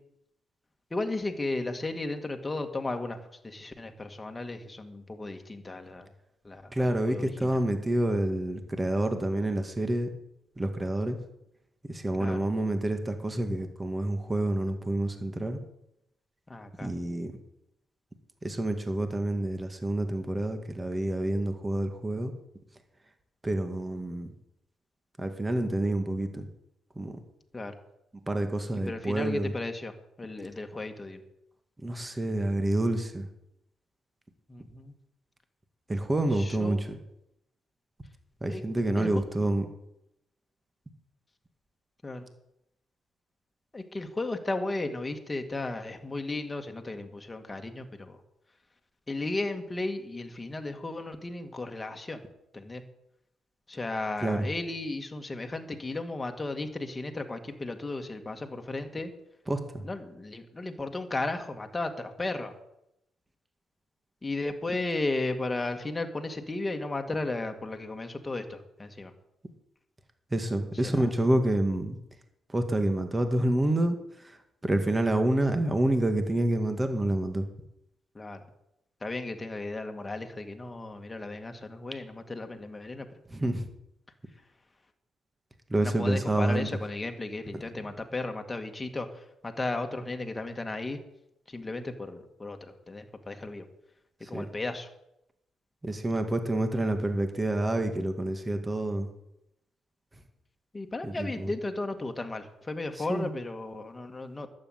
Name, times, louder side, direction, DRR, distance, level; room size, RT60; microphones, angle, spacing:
voice 1, 0.9-3.2 3.4-6.1 6.4-7.6 12.2-12.4 16.5-16.9 27.5-27.7 28.7-31.2 34.5-34.9 36.3-36.8 38.5-38.6 39.0-39.1 42.0-42.3 43.7-48.2 49.1-52.2 52.5-52.8 53.7-59.1 59.8-62.5 64.2-69.1 70.8-71.0 78.1-78.4 79.0-83.1 85.8-91.0 91.5-93.7 94.2-94.9 100.7-104.5, left 2 dB, 20° left, 5 dB, 2.0 m, -35 dB
voice 2, 6.7-10.1 10.6-11.2 11.8-15.6 16.8-17.3 18.4-22.3 23.4-24.3 25.2-26.5 27.0-27.2 28.3-29.5 31.8-33.3 35.9-37.0 38.4-39.6 54.2-54.5 59.5-59.8 70.3-72.0 72.5-77.5 83.3-83.7 85.7-86.7 87.5-87.6 94.3-94.5 95.8-99.1 101.0-101.5 103.1-103.3, right 1 dB, 15° right, 7 dB, 1.9 m, -28 dB
12.0 x 7.9 x 9.0 m, 0.81 s
cardioid pair, 90°, 0 cm